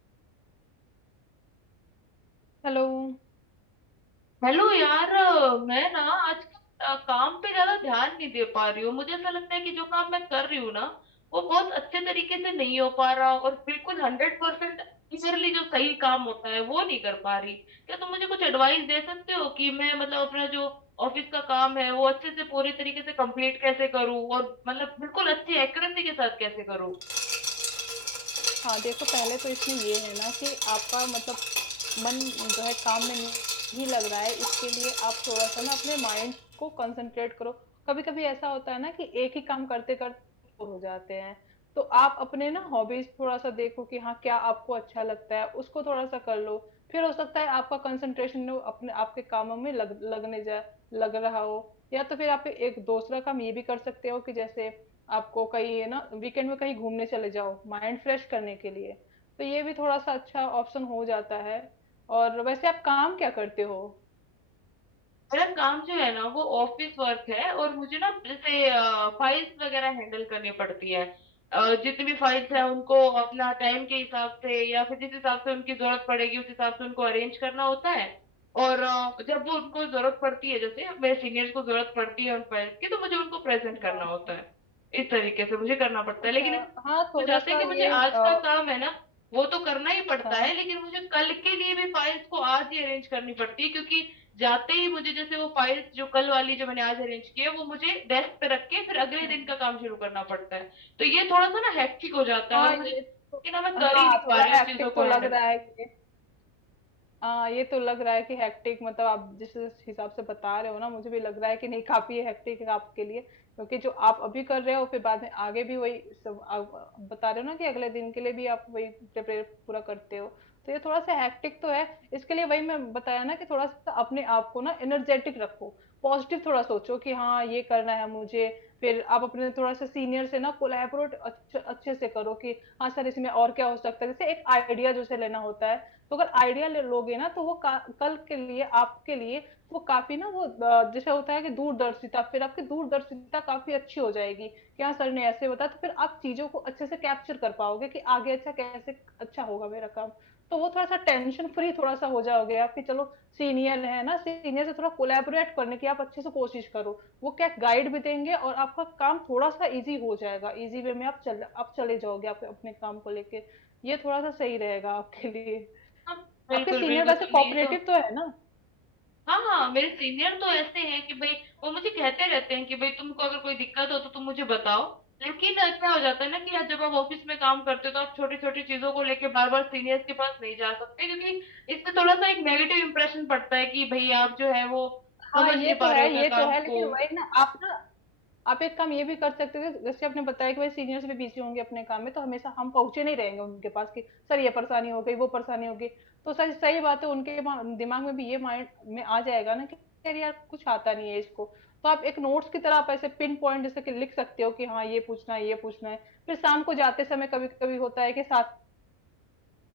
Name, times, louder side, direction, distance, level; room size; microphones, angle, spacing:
voice 1, 2.6-3.2 28.6-31.4 32.0-33.4 33.7-37.6 37.9-40.1 40.6-41.3 41.8-46.6 46.9-50.6 50.9-51.6 51.9-54.7 55.1-58.9 59.4-61.7 62.1-63.9 83.9-84.1 86.4-88.4 90.2-90.5 102.5-103.0 103.3-103.4 103.8-104.7 105.0-105.9 107.2-113.2 113.6-120.3 120.7-125.7 126.0-139.4 139.7-144.5 144.8-148.8 149.3-150.1 150.5-153.1 153.4-157.0 157.2-163.4 163.8-165.7 166.5-168.3 185.2-187.8 188.5-194.0 194.3-195.9 196.3-199.7 200.0-200.3 200.7-201.5 201.8-206.0 206.3-208.5, left 3 dB, 10° left, 0.3 m, -28 dB
voice 2, 4.4-6.3 6.8-10.9 11.3-14.8 15.1-19.0 19.3-20.7 21.0-26.9 65.3-71.1 71.5-78.1 78.5-84.4 84.9-86.6 87.2-88.9 89.3-94.0 94.3-102.9 103.4-105.2 166.1-166.2 166.5-167.7 169.3-171.4 171.6-174.9 175.2-184.9 185.3-186.9, left 2 dB, 65° left, 3.3 m, -27 dB
Liquid, 27.0-36.4, equal, 30° left, 4.2 m, -32 dB
13.0 x 6.7 x 5.2 m
omnidirectional pair, 1.5 m